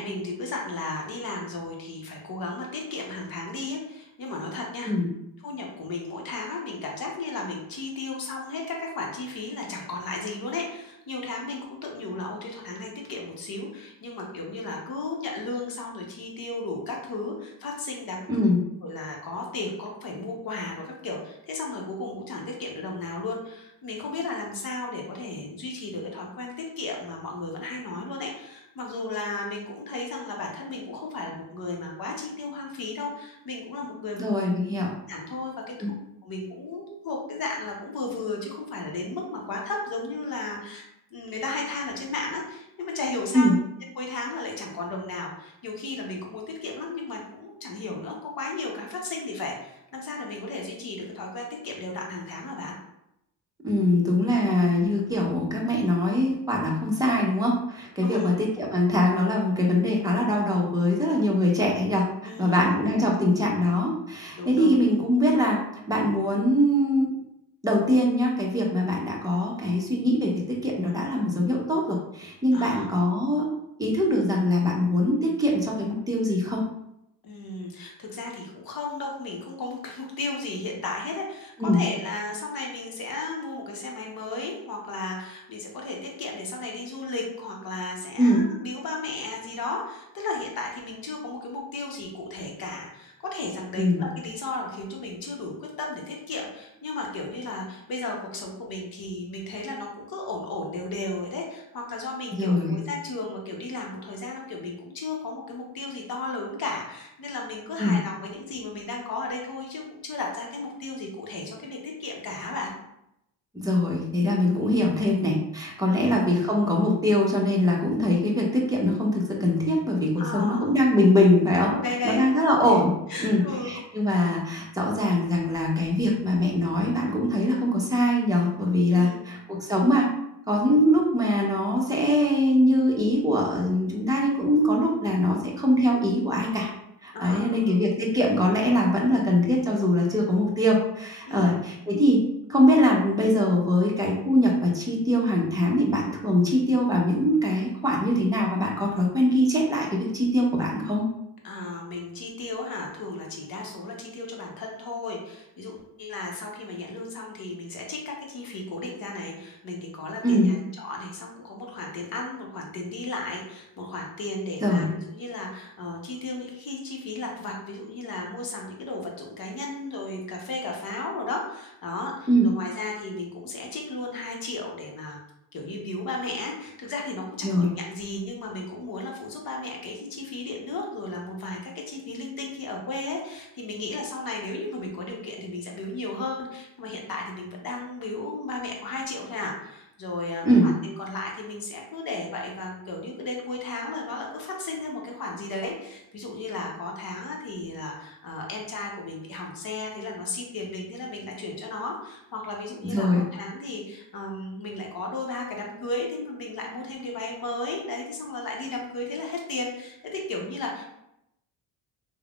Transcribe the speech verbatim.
Mình thì cứ dặn là đi làm rồi thì phải cố gắng mà tiết kiệm hàng tháng đi ấy. Nhưng mà nói thật nha, Ừm. thu nhập của mình mỗi tháng á, mình cảm giác như là mình chi tiêu xong hết các cái khoản chi phí là chẳng còn lại gì luôn ấy. Nhiều tháng mình cũng tự nhủ là "Ôi, thế thôi tháng này tiết kiệm một xíu", nhưng mà, kiểu như là, cứ nhận lương xong rồi chi tiêu đủ các thứ, phát sinh đám cưới, Ừm. rồi là có tiệc có phải mua quà rồi các kiểu. Thế xong rồi cuối cùng cũng chẳng tiết kiệm được đồng nào luôn. Mình không biết là làm sao để có thể duy trì được cái thói quen tiết kiệm mà mọi người vẫn hay nói luôn ấy. Mặc dù là mình cũng thấy rằng là bản thân mình cũng không phải là một người mà quá chi tiêu hoang phí đâu, mình cũng là một người Rồi, mình hiểu. giản thôi và cái Ừm. thu của mình cũng thuộc cái dạng là cũng vừa vừa chứ không phải là đến mức mà quá thấp giống như là, ừm, người ta hay than ở trên mạng á. Nhưng mà chả hiểu sao Ừm. đến cuối tháng là lại chẳng còn đồng nào. Nhiều khi là mình cũng muốn tiết kiệm lắm nhưng mà cũng chẳng hiểu nữa, có quá nhiều cái phát sinh thì phải. Làm sao để mình có thể duy trì được cái thói quen tiết kiệm đều đặn hàng tháng hả bạn? Ừm, đúng là như, kiểu, các mẹ nói quả là không sai, đúng không? Cái việc mà Ừm. tiết kiệm hàng tháng đó là một cái vấn đề khá là đau đầu với rất là nhiều người trẻ nhỉ? Và Ừm. bạn cũng đang trong tình trạng đó. Thế Đúng thì rồi. mình cũng biết là bạn muốn đầu tiên nhá, cái việc mà bạn đã có cái suy nghĩ về việc tiết kiệm đó đã là một dấu hiệu tốt rồi. Nhưng bạn Ờ. có ý thức được rằng là bạn muốn tiết kiệm cho cái mục tiêu gì không? Ừm, thực ra thì cũng không đâu, mình không có một cái mục tiêu gì hiện tại hết ấy. Có Ừm. thể là sau này mình sẽ mua một cái xe máy mới, hoặc là mình sẽ có thể tiết kiệm để sau này đi du lịch, hoặc là sẽ Ừm. biếu ba mẹ gì đó. Tức là hiện tại thì mình chưa có một cái mục tiêu gì cụ thể cả. Có thể rằng đấy cũng Ừm. là cái lý do là khiến cho mình chưa đủ quyết tâm để tiết kiệm. Nhưng mà, kiểu như là, bây giờ cuộc sống của mình thì mình thấy là nó cũng cứ ổn ổn, đều đều vậy đấy. Hoặc là do mình, kiểu, Rồi. mới ra trường và, kiểu, đi làm một thời gian xong, kiểu, mình cũng chưa có một cái mục tiêu gì to lớn cả. Nên là mình cứ hài Ừm. lòng với những gì mà mình đang có ở đây thôi, chứ cũng chưa đặt ra cái mục tiêu gì cụ thể cho cái việc tiết kiệm cả á bạn. Rồi, thế là mình cũng hiểu thêm này. Có lẽ là vì không có mục tiêu cho nên là cũng thấy cái việc tiết kiệm nó không thực sự cần thiết, bởi vì cuộc sống nó Ờ. cũng đang bình bình, phải không? Đấy, Nó đấy, đang đúng rất là rồi. ổn. Ừm, Ừ. nhưng mà rõ ràng rằng là cái việc mà mẹ nói bạn cũng thấy là không có sai nhỉ? Bởi vì là Ừm. cuộc sống mà, có những lúc mà nó sẽ như ý của chúng ta nhưng cũng có lúc là nó sẽ không theo ý của ai cả. Đấy, Ờ. nên cái việc tiết kiệm có lẽ là vẫn là cần thiết cho dù là chưa có mục tiêu. Ờ, Ừm. thế thì không biết là bây giờ với cái thu nhập và chi tiêu hàng tháng thì bạn thường chi tiêu vào những cái khoản như thế nào? Và bạn có thói quen ghi chép lại cái việc chi tiêu của bạn không? À, mình chi tiêu á hả? Thường là chỉ đa số là chi tiêu cho bản thân thôi. Ví dụ như là sau khi mà nhận lương xong thì mình sẽ trích các cái chi phí cố định ra này. Mình thì có là tiền Ừm. nhà trọ này, xong cũng có một khoản tiền ăn, một khoản tiền đi lại, một khoản tiền để mà Rồi. ví dụ như là, ờ, chi tiêu những cái khi chi phí lặt vặt, ví dụ như là mua sắm những cái đồ vật dụng cá nhân, rồi cà phê cà pháo đồ đó. Đó, Ừm. rồi ngoài ra thì mình cũng sẽ trích luôn hai triệu để mà, kiểu như, biếu ba mẹ á. Thực ra thì nó cũng chẳng nhỏ Rồi. nhặt gì nhưng mà mình cũng muốn là phụ giúp ba mẹ cái chi phí điện nước, rồi là một vài các cái chi phí linh tinh khi ở quê ấy. Thì mình nghĩ là sau này nếu như mà mình có điều kiện thì mình sẽ biếu nhiều hơn, nhưng mà hiện tại thì mình vẫn đang biếu ba mẹ có hai triệu thôi à. Rồi, à, cái Ừm. khoản tiền còn lại thì mình sẽ cứ để vậy và, kiểu như, cứ đến cuối tháng là nó lại cứ phát sinh ra một cái khoản gì đấy. Ví dụ như là có tháng á thì là, ờ, em trai của mình bị hỏng xe, thế là nó xin tiền mình, thế là mình lại chuyển cho nó. Hoặc là ví dụ như là có Rồi. tháng thì, ờm, mình lại có đôi ba cái đám cưới, thế mà mình lại mua thêm cái váy mới, đấy, thế xong là lại đi đám cưới thế là hết tiền. Thế thì, kiểu như là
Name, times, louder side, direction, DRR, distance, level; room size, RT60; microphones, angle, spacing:
voice 1, 0.0-4.9 5.4-18.4 18.8-34.2 35.1-35.9 36.2-43.5 43.9-52.8 58.0-58.3 62.2-62.8 64.4-64.8 72.5-72.9 77.2-112.7 116.0-116.2 120.2-120.7 121.7-122.8 123.1-123.7 128.9-129.2 137.1-137.8 141.2-141.5 151.4-175.2 175.5-210.9, left 3 dB, 50° left, 0 dB, 0.9 m, -34 dB
voice 2, 18.3-18.6 34.2-34.9 35.8-35.9 43.3-43.5 53.6-65.6 65.9-67.1 67.6-70.3 70.6-73.5 73.8-76.6 81.6-81.8 88.2-88.5 93.8-94.0 102.3-102.8 107.8-108.0 113.5-121.7 122.0-122.9 123.2-130.1 130.5-136.7 137.0-142.2 142.5-151.1 160.2-160.5 164.6-164.9 172.3-172.5 177.4-177.7 190.4-190.7 202.9-203.2, left 1 dB, 10° right, -2 dB, 0.9 m, -23 dB
3.3 x 2.3 x 2.3 m, 0.82 s
supercardioid pair, 60°, 46 cm